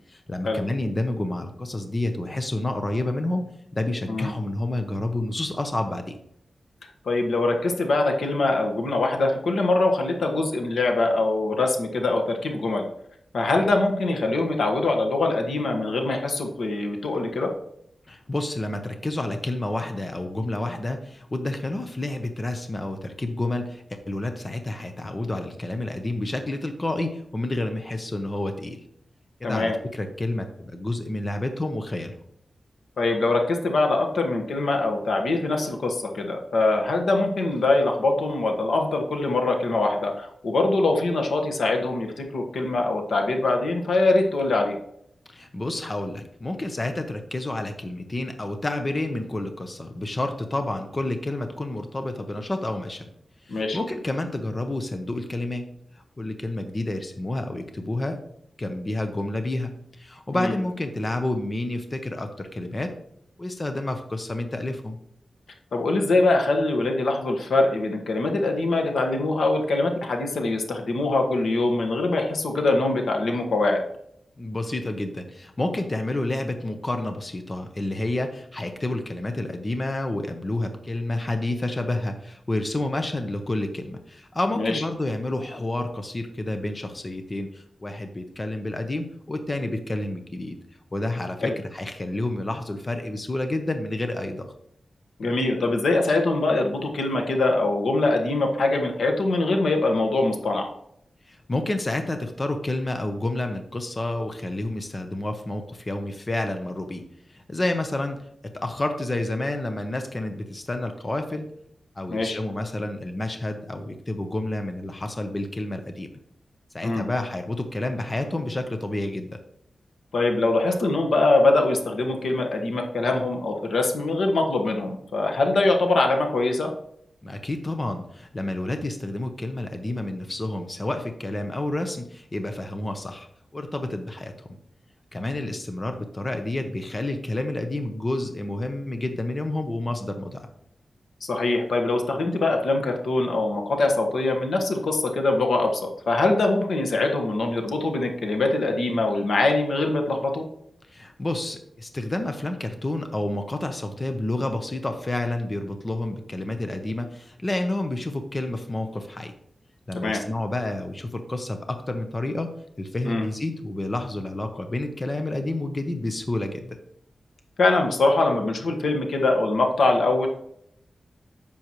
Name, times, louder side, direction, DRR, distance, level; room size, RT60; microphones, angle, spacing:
voice 1, 0.1-3.5 3.7-6.1 18.1-28.8 29.4-32.1 45.3-53.0 53.5-55.7 55.9-58.2 58.6-59.7 60.0-62.9 63.4-65.0 74.4-90.6 90.9-94.5 101.3-107.0 107.3-108.3 108.5-111.5 112.0-116.1 116.7-119.3 127.2-133.3 133.5-134.3 135.1-140.5 150.9-159.3 159.9-166.8, left 2 dB, 25° left, 6 dB, 0.8 m, -29 dB
voice 2, 7.0-12.8 13.3-17.5 29.4-29.8 33.0-44.7 53.5-53.8 60.3-60.5 65.7-73.8 84.5-84.8 91.4-91.5 95.2-100.7 112.1-112.4 116.8-117.1 120.1-126.7 141.2-150.5 159.9-160.2 163.0-163.3 167.6-170.3, left 2 dB, 90° left, 3 dB, 1.5 m, -23 dB
10.0 x 7.1 x 3.1 m, 0.72 s
wide cardioid pair, 145°, 0 cm